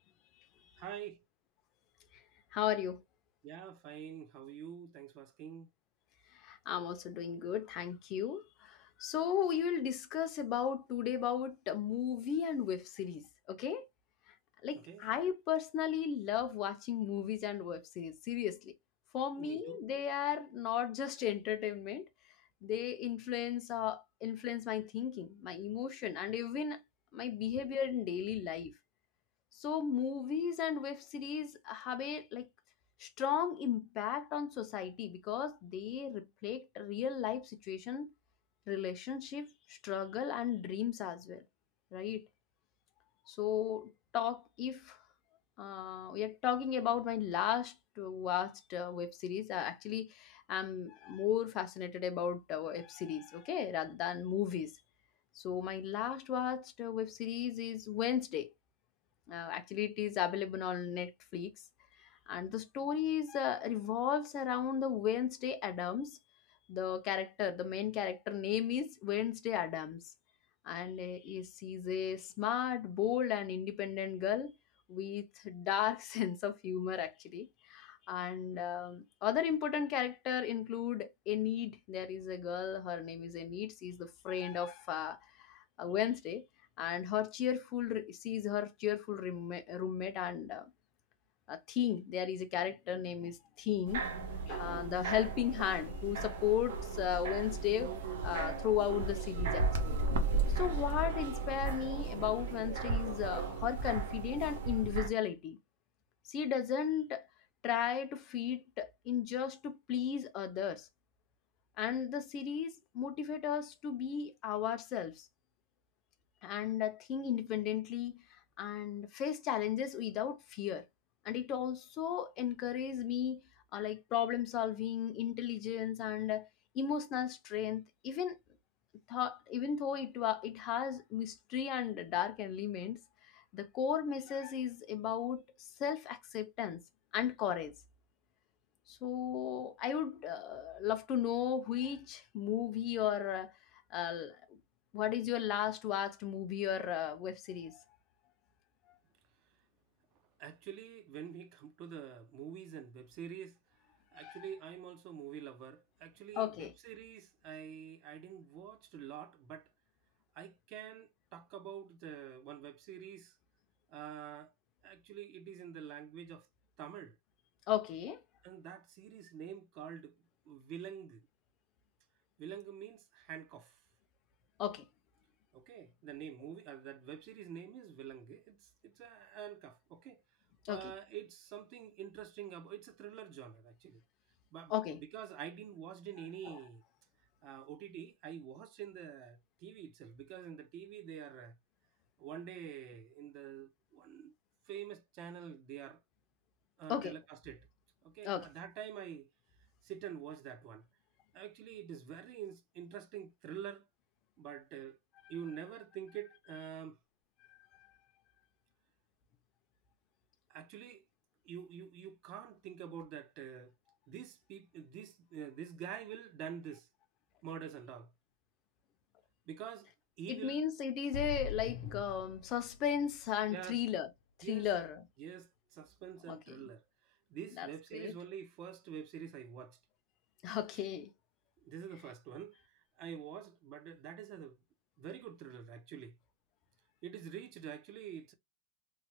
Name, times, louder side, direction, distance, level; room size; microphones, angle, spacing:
voice 1, 0.8-1.2 3.4-5.7 14.7-15.0 19.4-19.9 27.5-27.6 28.4-28.5 150.4-153.6 154.1-159.7 160.4-163.3 163.9-164.5 164.8-166.5 166.8-167.2 168.4-170.2 170.5-171.2 172.4-173.8 175.5-180.2 180.7-184.0 184.5-186.8 187.4-191.6 192.2-194.3 194.7-196.0 196.8-197.7 198.0-199.3 199.8-200.8 201.3-203.8 204.4-205.0 205.3-207.0 210.5-211.0 211.4-213.7 214.1-216.9 217.4-218.1 219.5-219.9 220.2-220.6 223.5-223.8 224.4-224.7 225.2-226.8 227.3-229.8 230.7-230.8 231.6-232.6 233.0-234.6 235.0-236.2 237.0-238.3, right 9 dB, 35° right, 0.5 m, -47 dB
voice 2, 2.5-3.0 6.4-13.8 14.6-18.7 19.1-22.0 22.6-26.8 27.1-28.7 29.6-32.5 33.0-38.1 38.7-41.4 41.9-42.2 43.3-45.0 45.6-54.7 55.4-58.5 59.3-61.5 62.3-66.1 66.7-70.0 70.6-74.5 74.9-85.2 85.5-86.4 86.8-90.7 91.5-94.0 94.5-97.9 98.2-100.0 100.5-105.6 106.3-107.3 107.6-110.9 111.8-115.3 116.4-118.2 118.6-120.8 121.2-123.4 123.7-126.5 126.7-128.4 129.1-133.0 133.3-135.4 135.8-136.8 137.1-137.7 138.9-143.5 143.9-144.4 144.9-147.8 154.1-154.4 156.4-156.7 167.7-168.2 174.6-174.8 180.6-180.9 184.7-185.0 196.9-197.2 198.2-198.5 220.3-224.1 224.4-225.0 226.3-226.6 227.6-227.7 227.9-228.1 230.4-231.1, left 9 dB, 30° left, 0.5 m, -35 dB
sound 1, 93.9-105.1, right 3 dB, 75° right, 0.7 m, -35 dB
Explosion, 221.1-224.4, left 5 dB, 90° left, 0.4 m, -43 dB
3.1 x 2.2 x 2.9 m
supercardioid pair, 170°, 0 cm